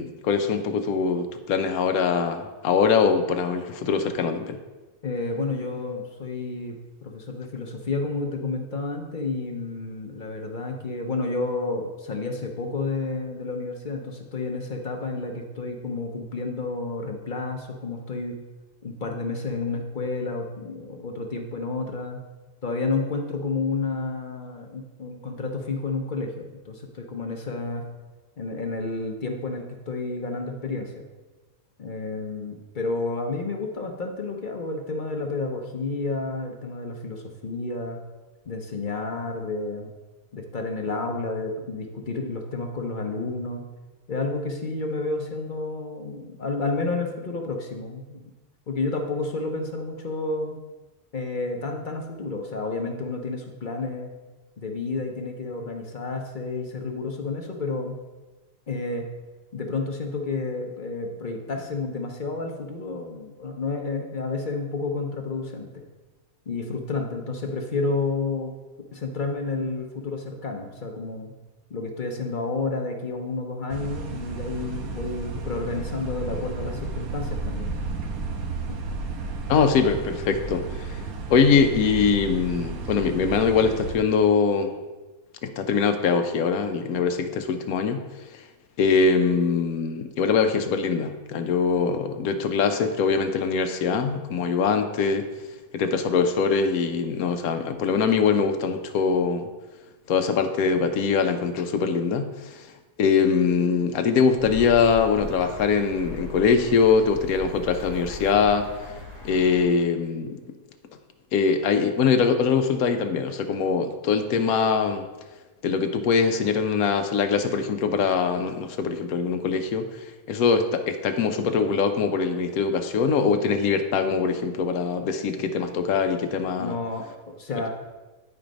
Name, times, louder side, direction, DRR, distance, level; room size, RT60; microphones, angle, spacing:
voice 1, 0.0-4.6 79.5-81.0 81.3-84.7 85.4-88.0 88.8-95.3 95.7-99.5 100.1-102.7 103.0-108.7 109.2-110.4 111.3-115.1 115.6-126.8, left 5 dB, 85° left, 7 dB, 1.1 m, -22 dB
voice 2, 5.0-18.3 18.8-22.2 22.6-27.9 28.4-30.9 31.8-38.0 38.5-39.9 40.3-43.6 44.1-48.2 48.7-50.6 51.1-54.1 54.6-57.9 58.7-59.0 59.5-65.8 66.5-68.5 68.9-71.3 71.7-77.7 78.7-78.8 126.5-127.7, left 3 dB, 40° left, 2 dB, 0.8 m, -30 dB
sound 1, 73.7-84.0, right 3 dB, 90° right, 1.3 m, -33 dB
bike ride, 104.4-109.6, left 1 dB, 60° right, 3.4 m, -39 dB
9.5 x 4.4 x 5.1 m, 1.2 s
omnidirectional pair, 1.5 m